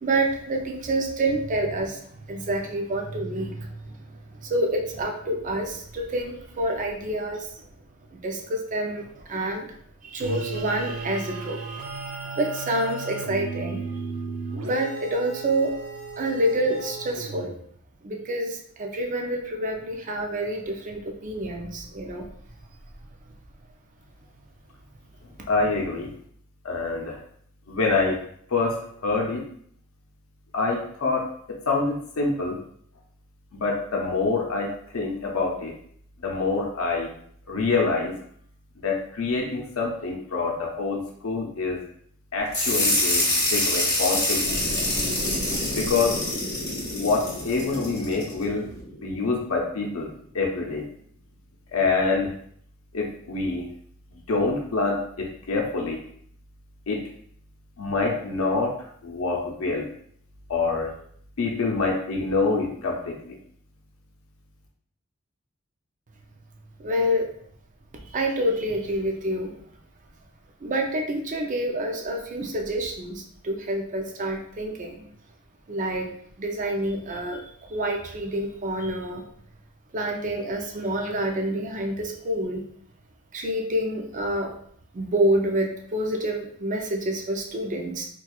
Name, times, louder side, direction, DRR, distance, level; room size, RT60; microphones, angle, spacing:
voice 1, 0.0-7.7 8.1-9.8 10.0-14.0 14.5-15.8 16.2-17.6 18.0-22.3 66.8-67.3 68.0-69.7 70.6-75.1 75.7-76.1 76.4-79.2 79.9-82.6 83.3-84.5 84.9-88.1, right 1 dB, 35° right, 2 dB, 0.5 m, -28 dB
sound 1, 10.2-17.7, right 3 dB, 90° right, 0.5 m, -35 dB
voice 2, 25.5-26.1 26.6-27.2 27.7-28.2 28.5-29.4 30.5-31.3 31.7-32.6 33.5-35.7 36.2-37.1 37.5-38.1 38.8-41.8 42.3-43.3 43.5-44.5 45.7-46.2 46.9-48.6 49.0-50.8 51.7-52.3 52.9-53.6 54.1-56.0 56.9-57.1 57.8-58.7 59.0-59.9 60.5-60.9 61.4-63.4, left 3 dB, 80° left, -1 dB, 0.6 m, -26 dB
sound 2, 42.5-48.3, left 1 dB, 20° left, 1.3 m, -25 dB
sound 3, 44.4-50.5, left 1 dB, 35° left, 0.7 m, -35 dB
4.2 x 2.3 x 2.3 m, 0.64 s
head